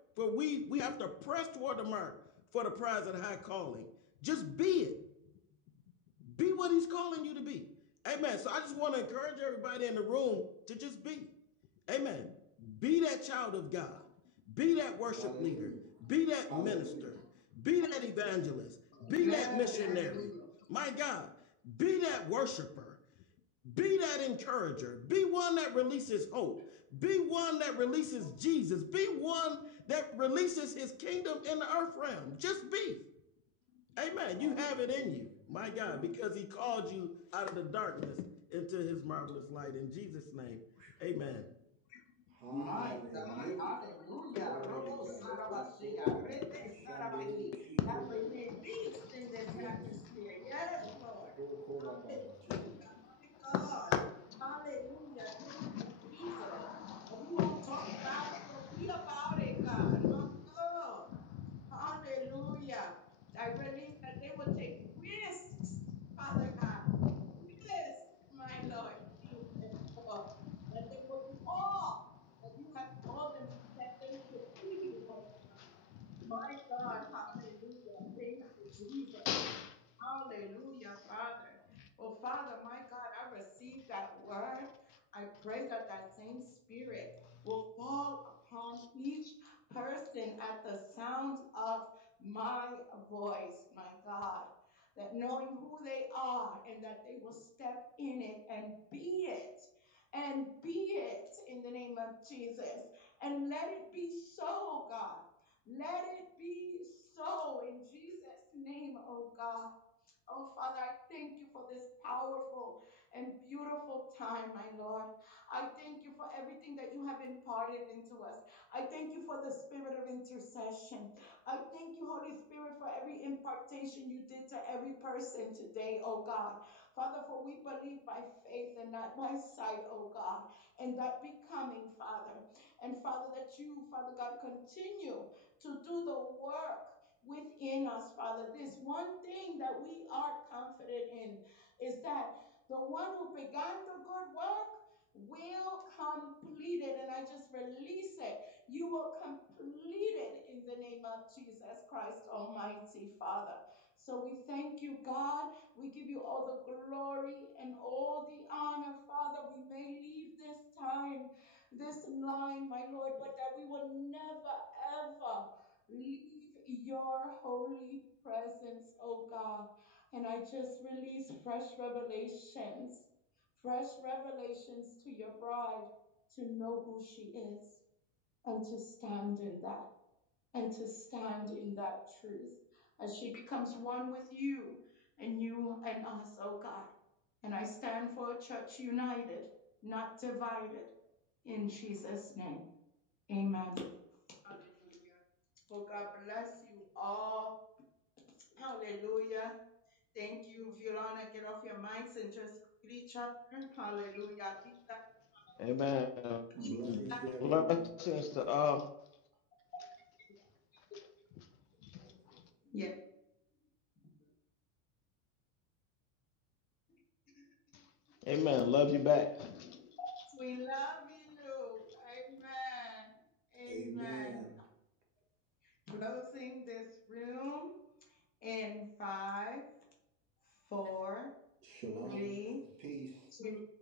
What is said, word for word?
For we, we have to press toward the mark for the prize of the high calling. Just be it. Be what he's calling you to be. Amen. So I just want to encourage everybody in the room to just be. Amen. Be that child of God. Be that worship leader. Be that minister. Be that evangelist. Be that missionary. My God. Be that worshiper. Be that encourager. Be one that releases hope. Be one that releases Jesus. Be one that releases his kingdom in the earth realm. Just be. Amen. You have it in you. My God, because he called you out of the darkness into his marvelous light. In Jesus' name, amen. Hallelujah. Have released in this atmosphere. Yes, Lord. God. Hallelujah. Jesus. We won't talk about it, but be about it, God. Oh, hallelujah. I believe that they will take risks, Father God. Risks, my Lord. That they will do all that you have called them and set them to do, Lord God. My God, hallelujah. Thank you, Jesus. Hallelujah, Father. Oh, Father, my God, I receive that word. I pray that that same spirit will fall upon each person at the sound of my voice, my God, that knowing who they are and that they will step in it and be it. And be it in the name of Jesus. And let it be so, God. Let it be so in Jesus' name, oh God. Oh, Father, I thank you for this powerful and beautiful time, my Lord. I thank you for everything that you have imparted into us. I thank you for the spirit of intercession. I thank you, Holy Spirit, for every impartation you did to every person today, oh God. Father, for we believe by faith and not by sight, oh God, and that becoming, Father. And Father, that you, Father God, continue to do the work within us, Father. This one thing that we are confident in is that the one who began the good work will complete it. And I just release it. You will complete it in the name of Jesus Christ Almighty, Father. So we thank you, God. We give you all the glory and all the honor, Father. We may leave this time, this line, my Lord, but that we will never, ever leave your holy presence, oh God. And I just release fresh revelations, fresh revelations to your bride to know who she is and to stand in that and to stand in that truth as she becomes one with you and you and us, oh God. And I stand for a church united, not divided, in Jesus' name. Amen. Hallelujah. Oh, God bless you all. Hallelujah. Thank you, Violana. Get off your mics and just greet each other. Hallelujah. Be blessed. Amen. Be Blessings to everyone. Blessings to all. blessed. Amen. Love you back. We love you. Amen. Amen. Amen. Closing this room in five, four, Shalom three, and peace. two,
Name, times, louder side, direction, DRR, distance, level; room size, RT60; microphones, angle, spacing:
voice 1, 0.2-2.1 2.5-3.9 4.2-4.9 6.2-7.6 8.0-11.3 11.9-14.0 14.5-15.7 16.1-17.1 17.5-18.7 19.0-20.3 20.7-21.3 21.6-23.0 23.6-26.5 26.9-33.0 33.9-38.2 38.5-40.6 41.0-41.5 41.9-42.0 43.3-43.5 44.3-44.5 45.3-45.6 46.1-46.2 49.4-49.8 52.5-52.8 53.5-53.6 53.9-54.0 54.3-54.4 55.2-58.9 59.3-60.4 61.3-61.7 62.4-62.6 63.5-63.6 64.5-64.7 65.6-67.7 68.5-68.7 69.3-70.0 70.6-70.9 72.4-72.5 73.0-73.2 75.6-76.3 78.0-78.2 79.1-79.8 81.8-81.9 88.8-88.9 205.6-206.4 206.8-207.0 207.4-208.8 211.8-212.4 218.2-219.5, left 9 dB, 55° left, 8 dB, 0.5 m, -36 dB
voice 2, 15.1-15.9 16.5-17.2 28.2-28.3 34.3-36.1 40.8-41.0 42.3-43.8 44.3-48.6 49.5-49.8 50.8-50.9 51.2-52.9 206.5-207.9 212.0-212.1 223.7-224.6 231.6-233.3, right 3 dB, 70° right, 0 dB, 1.5 m, -46 dB
voice 3, 19.0-20.4 42.5-51.3 51.8-52.2 52.4-52.8 53.4-53.9 54.4-56.6 57.1-60.2 60.5-61.1 61.7-62.9 63.3-65.4 66.2-66.8 67.6-67.9 68.3-69.7 70.0-70.2 70.7-72.0 72.4-73.5 73.7-75.2 75.5-75.6 76.2-79.2 80.0-84.7 85.1-86.4 86.7-87.1 87.4-88.2 88.5-94.5 94.7-99.5 99.8-105.2 105.7-109.7 110.3-136.8 137.2-144.7 145.1-165.5 165.9-168.0 168.2-172.9 173.6-175.8 176.3-177.6 178.4-179.9 180.5-182.5 182.7-186.9 187.4-189.5 189.8-190.8 191.4-192.6 193.3-193.8 194.4-195.2 195.7-197.5 198.5-199.5 200.1-202.5 202.8-205.0 206.6-206.7 207.1-207.2 212.6-212.9 217.3-217.5 217.7-217.8 220.0-220.1 220.3-223.1 223.5-224.4 225.9-227.8 228.4-229.6 230.7-231.3 232.1-232.6 233.4-233.6, left 2 dB, 25° left, -1 dB, 0.9 m, -43 dB
3.6 x 3.3 x 2.7 m, 0.78 s
supercardioid pair, 150°, 39 cm